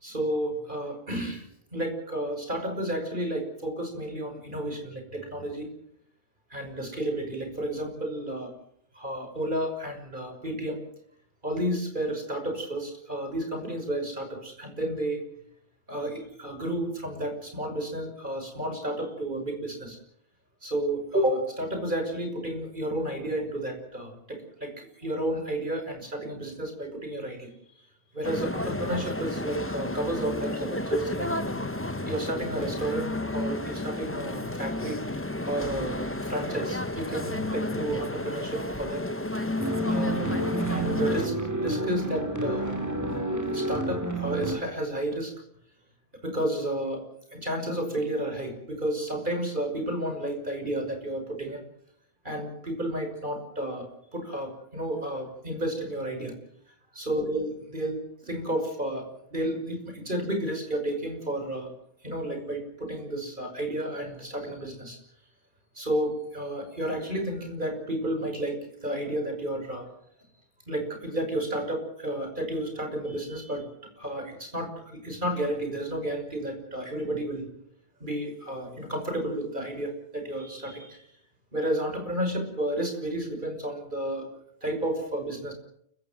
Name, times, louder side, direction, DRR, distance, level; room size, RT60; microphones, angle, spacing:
voice 1, 0.0-1.5 1.7-5.7 6.5-8.5 8.9-10.8 11.4-15.2 15.9-20.0 20.6-27.5 28.1-31.3 32.0-35.0 35.5-39.0 39.8-40.3 40.7-42.7 43.5-45.3 46.2-47.1 47.3-51.6 52.2-56.3 56.9-59.1 59.3-61.7 62.0-65.0 65.7-69.9 70.7-73.7 74.0-77.5 78.0-81.0 81.5-84.3 84.6-85.5, right 1 dB, 45° right, 5 dB, 6.0 m, -31 dB
sound 1, 28.2-41.3, left 2 dB, 10° left, 1.1 m, -32 dB
sound 2, 39.6-44.6, right 2 dB, 15° right, 3.2 m, -30 dB
29.5 x 15.5 x 7.6 m, 0.67 s
omnidirectional pair, 1.1 m